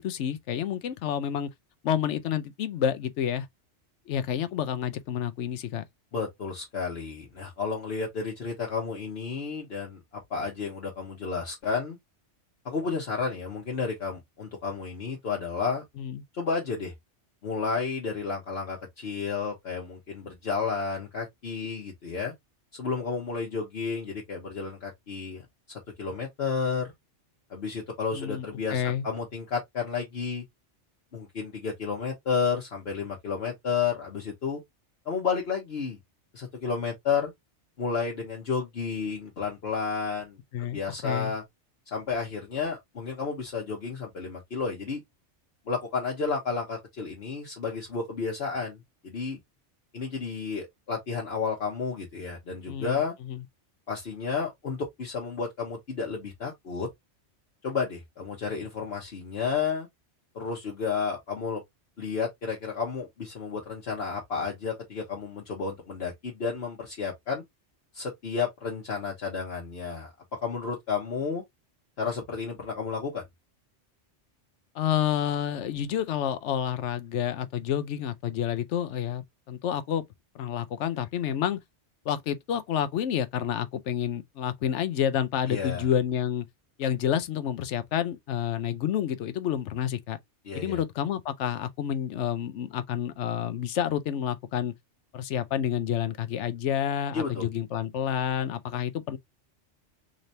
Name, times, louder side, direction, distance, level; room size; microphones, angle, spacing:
voice 1, 0.0-1.5 1.8-3.5 4.1-5.8 16.0-16.2 28.1-29.1 40.5-41.3 52.7-53.4 74.7-80.0 80.3-81.6 82.1-86.5 86.8-90.2 90.5-94.7 95.1-99.2, left 9 dB, 80° left, 0.9 m, -29 dB
voice 2, 6.1-12.0 12.6-15.8 16.3-16.9 17.4-22.3 22.8-25.4 26.0-26.9 27.5-30.4 31.1-34.6 35.1-36.0 36.3-37.3 37.8-41.4 41.9-45.0 45.7-49.4 49.9-53.1 53.9-56.9 57.6-59.9 60.3-61.6 62.0-67.4 67.9-70.1 70.4-71.4 72.0-73.2 85.5-85.9 90.5-90.8 97.1-97.5, left 5 dB, 60° left, 1.3 m, -31 dB
3.8 x 3.3 x 2.7 m
omnidirectional pair, 1.2 m